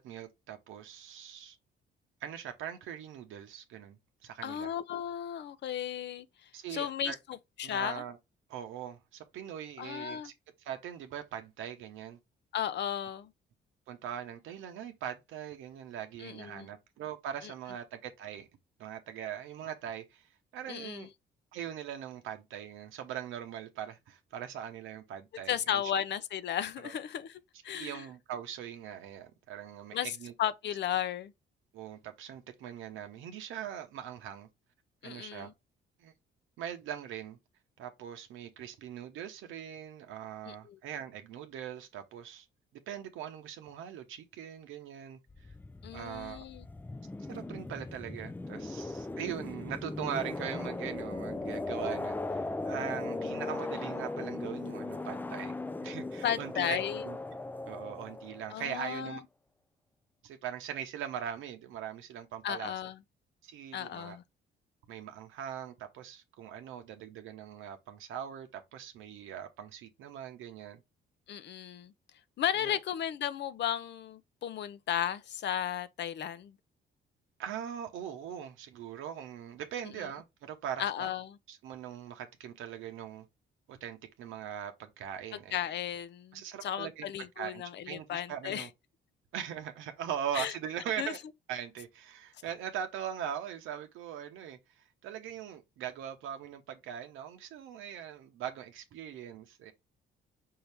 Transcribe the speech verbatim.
milk tapos ano siya parang curry noodles gano'n sa kanila. Ah, okey. Kasi So, may par soup siya? mga oo, sa Pinoy, eh, Ah. sikat sa'tin 'di ba Pad Thai ganyan. Oo. Punta ka ng Thailand, "Ay Pad Thai," ganyan lagi Mm. hinahanap. Pero para sa Mm. mga taga-Thai, mga taga yung mga Thai parang Mm. ayaw nila ng Pad Thai, sobrang normal para para sa kanila yung Pad Thai. Nagsasawa na sila. Oo, usually yung Khao Soi nga ayan, parang may egg Mas yung taste. popular. Oo, tapos yung tikman nga namin hindi siya maanghang, ano siya, Mm. hmm, mild lang rin tapos may crispy noodles rin, ah, Mm. ayan egg noodles tapos depende kung anong gusto mong halo chicken ganyan. Ah, Hmm. sarap rin pala talaga ta's ayun natuto nga rin kami mag-ano, mag ah, gawa nun. Ang pinakamadali nga palang gawin yung ano Pad Thai. Pad Onti lang Thai? oo, onti lang kaya ayaw nung Ah. kasi parang sanay sila marami, marami silang Oo. pampalasa, asin, mga Oo. may maanghang tapos kung ano dadagdagan ng, ah, pang-sour tapos may, ah, pang-sweet naman ganyan. Mm. Kaya Marerekomenda mo bang pumunta sa Thailand? Ah, oo, siguro kung depende, Mm. ah, pero para sa'kin Oo. gusto mo nung makatikim talaga nung authentic na mga pagkain, eh, Pagkain, masasarap 'tsaka talaga yung magpaligo pagkain ng tsaka hindi siya elepante. ano oo, kasi dun lang elepante. Na natatawa nga ako, eh, sabi ko ano, eh, talaga yung gagawa pa kami ng pagkain na kung gusto mong ayan bagong experience, eh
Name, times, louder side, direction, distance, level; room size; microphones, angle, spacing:
voice 1, 0.0-1.6 2.2-4.7 6.5-7.2 7.6-8.2 8.5-10.3 10.6-12.2 13.9-18.5 18.8-21.1 21.5-25.8 26.8-26.9 27.7-30.3 31.7-34.5 35.0-35.5 36.0-36.1 36.6-37.4 37.8-42.5 42.7-45.2 45.9-46.4 47.3-55.6 55.8-57.2 57.7-59.2 60.2-62.7 63.4-64.2 64.9-70.8 72.6-72.8 77.4-81.1 81.5-83.2 83.7-85.6 86.3-88.7 89.3-91.2 91.5-99.7, right 9 dB, 90° right, 0.8 m, -41 dB
voice 2, 4.4-8.0 9.8-10.3 12.5-13.3 16.2-16.7 17.4-17.5 20.7-21.1 25.5-28.0 29.9-31.3 35.0-35.5 40.5-40.8 45.8-46.7 56.2-57.0 58.5-59.2 62.4-63.0 63.7-64.2 71.3-71.9 72.4-76.6 80.0-80.1 80.8-81.4 85.5-88.7 90.3-90.5 91.0-91.1, left 10 dB, 60° left, 0.6 m, -35 dB
sound 1, 45.3-58.7, left 2 dB, 10° left, 0.3 m, -38 dB
5.5 x 2.8 x 3.4 m
cardioid pair, 90°, 20 cm